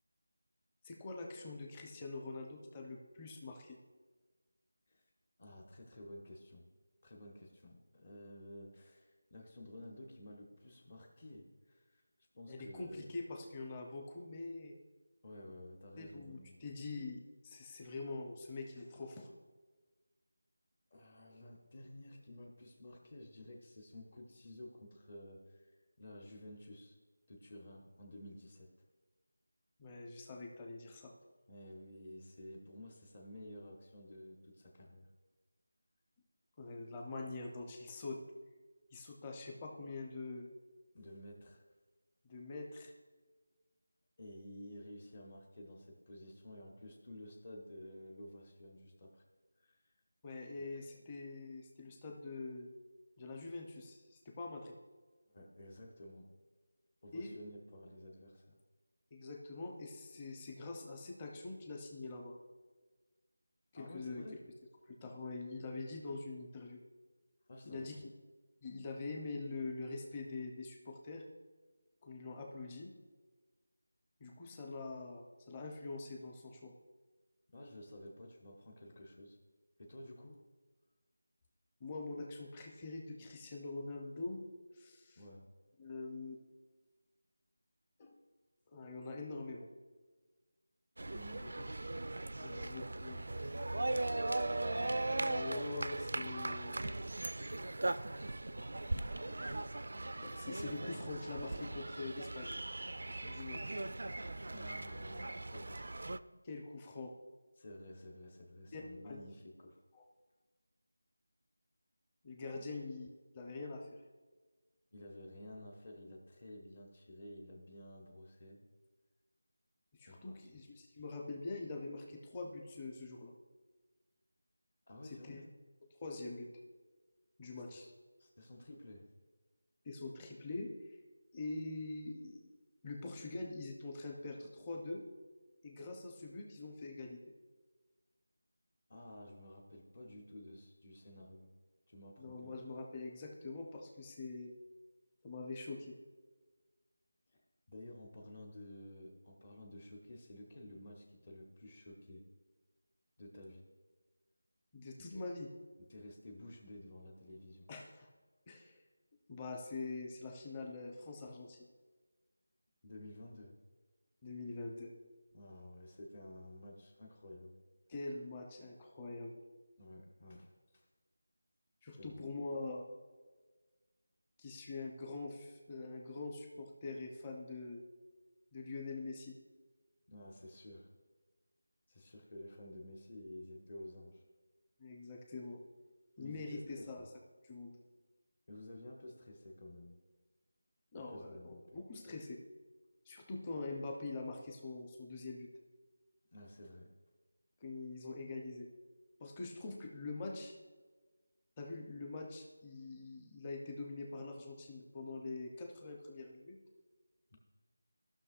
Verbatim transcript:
C'est quoi l'action de Cristiano Ronaldo qui t'a le plus marqué? Ah, très très bonne question. Très bonne question. Euh, L'action de Ronaldo qui m'a le plus marqué. Je pense Elle est que. compliquée parce qu'il y en a beaucoup, mais Ouais, ouais, ouais, t'as celle raison. où tu t'es dit, c'est c'est vraiment, ce mec, il est trop fort. Euh, la dernière qui m'a le plus marqué, je dirais que c'est son coup de ciseau contre euh, la Juventus de Turin en deux mille dix-sept. Ouais, je savais que t'allais dire ça. Eh oui, c'est, pour moi, c'est sa meilleure action de toute sa carrière. Ouais, la manière dont il saute, il saute à je sais pas combien de, De mettre. de mètres. Et il réussit à marquer dans cette position. Et en plus, tout le stade euh, l'ovationne juste après. Ouais, et c'était, c'était le stade de, de la Juventus. C'était pas à Madrid. Ouais, exactement. Ovationné Et par les adversaires. exactement, et c'est c'est grâce à cette action qu'il a signé là-bas. Ah ouais, c'est Quelques, vrai? quelques saisons plus tard. Ouais, il avait dit dans une interview. Ah, je Il a savais dit pas. qu'il il avait aimé le, le respect des, des supporters quand ils l'ont applaudi. Du coup, ça l'a, ça l'a influencé dans son choix. Ah, je ne savais pas, tu m'apprends quelque chose. Et toi, du coup? Moi, mon action préférée de Cristiano Ronaldo, Ouais. euh, ah, il y en a énormément. Il y en a beaucoup. Il y en a beaucoup. Moi, c'est c'est c'est le coup franc qu'il a marqué contre l'Espagne en Coupe du Monde. Ah, c'est vrai. Quel coup franc! C'est vrai, c'est vrai, c'est vrai, c'est un Quel magnifique. magnifique coup. Le gardien, il n'avait rien à faire. Il avait rien à faire, il a très bien tiré, il a bien brossé. Et Une surtout, que- partie. je- si je me rappelle bien, il avait marqué trois buts ce, ce jour-là. Ah ouais, c'est vrai? C'était son troisième but du C'était match. c'était son triplé. Et son triplé. Et le Portugal, ils étaient en train de perdre trois deux. Et grâce à ce but, ils ont fait égalité. Ah, je me rappelle pas du tout de ce- du scénario. Tu m'apprends Non, moi, tout. je me rappelle exactement parce que c'est, ça m'avait choqué. D'ailleurs, en parlant de, en parlant de choquer, c'est lequel le match qui t'a le plus choqué de ta vie? De Où toute ma t'es, vie. où t'es resté bouche bée devant la télévision. Bah, c'est, c'est la finale euh, France-Argentine deux mille vingt-deux. deux mille vingt-deux. Ah ouais, c'était un match incroyable. Quel match incroyable. Ouais, ouais, c'est Surtout vrai. pour moi, qui suis un grand, f- un grand supporter et fan de, de Lionel Messi. Ah, c'est sûr. C'est sûr que les fans de Messi, ils étaient aux anges. Exactement. Il Ils étaient méritait ça, stressés. sa Coupe du Monde. Mais vous aviez un peu stressé quand même, à Non, cause de euh, Mbappé. beaucoup stressé. Surtout quand Mbappé il a marqué son, son deuxième but, Ah, c'est vrai. quand ils ont égalisé. Parce que je trouve que le match, t'as vu, le match, il, il a été dominé par l'Argentine pendant les quatre-vingts premières minutes.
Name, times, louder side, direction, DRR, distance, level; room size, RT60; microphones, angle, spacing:
voice 1, 0.8-3.8 12.5-14.8 16.0-19.3 29.8-31.1 36.6-38.2 38.9-40.5 42.2-42.9 50.2-52.7 53.2-54.8 57.1-57.4 59.1-62.4 63.7-64.4 64.9-66.8 67.6-68.0 68.6-71.3 72.0-72.9 74.2-76.7 81.8-84.5 84.7-85.2 85.8-86.4 88.0-88.2 88.7-89.7 92.4-93.3 95.1-96.8 100.2-102.6 103.2-103.7 106.4-107.1 108.7-109.2 109.9-110.0 112.2-113.1 113.3-114.0 120.0-123.3 125.0-125.4 126.0-126.5 127.4-127.9 129.8-130.7 131.3-132.5 132.8-135.0 135.6-137.3 142.2-144.5 145.2-146.0 154.7-155.5 157.7-158.1 158.5-158.8 159.3-161.7 164.2-164.9 167.9-169.3 171.8-172.9 174.4-177.8 178.5-179.4 184.8-185.6 186.2-187.1 187.5-187.8 190.9-192.4 193.1-195.5 197.6-198.7 199.2-200.6 201.6-206.6, left 3 dB, 15° left, 2 dB, 0.8 m, -44 dB
voice 2, 5.4-6.7 7.0-12.0 12.3-13.2 15.2-16.6 20.9-27.0 27.3-28.7 31.5-35.1 40.9-41.6 44.2-49.2 49.6-49.9 50.6-50.7 55.3-56.3 57.0-58.6 63.7-64.4 67.5-68.1 77.5-79.4 79.8-80.4 85.2-85.5 91.1-91.7 104.5-105.8 107.6-109.8 112.5-112.6 114.9-118.6 120.1-120.6 124.9-125.5 127.5-127.9 128.2-129.1 138.9-141.5 141.9-142.5 147.7-152.2 153.2-153.6 155.1-155.2 155.9-157.7 162.8-163.5 165.3-167.6 169.8-170.9 171.9-172.2 180.1-180.9 181.9-184.2 186.2-187.1 188.5-190.0 191.1-191.6 196.3-196.9 207.3-207.4, left 1 dB, 40° left, 0 dB, 1.1 m, -52 dB
sound 1, 91.0-106.2, right 2 dB, 70° right, 0.4 m, -39 dB
15.5 x 6.1 x 2.5 m, 1.3 s
figure-of-eight pair, 175°, 0 cm